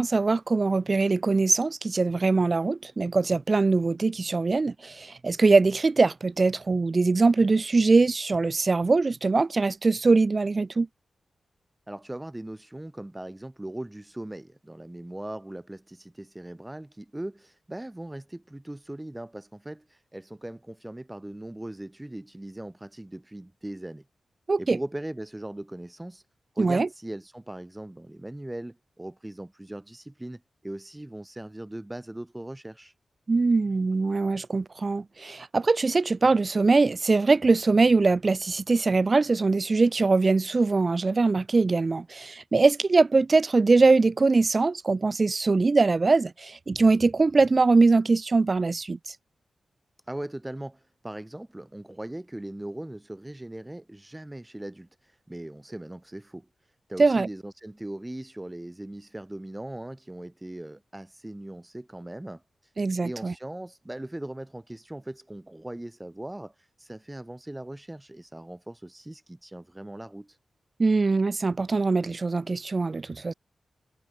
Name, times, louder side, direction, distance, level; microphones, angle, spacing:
voice 1, 0.0-10.9 24.5-24.8 26.6-26.9 33.3-49.0 57.0-57.3 62.8-63.3 70.8-73.3, right 3 dB, 40° right, 0.6 m, -22 dB
voice 2, 11.9-24.0 24.6-26.3 26.5-32.9 50.1-62.7 63.0-70.4, right 1 dB, 10° right, 3.9 m, -39 dB
wide cardioid pair, 100°, 0 cm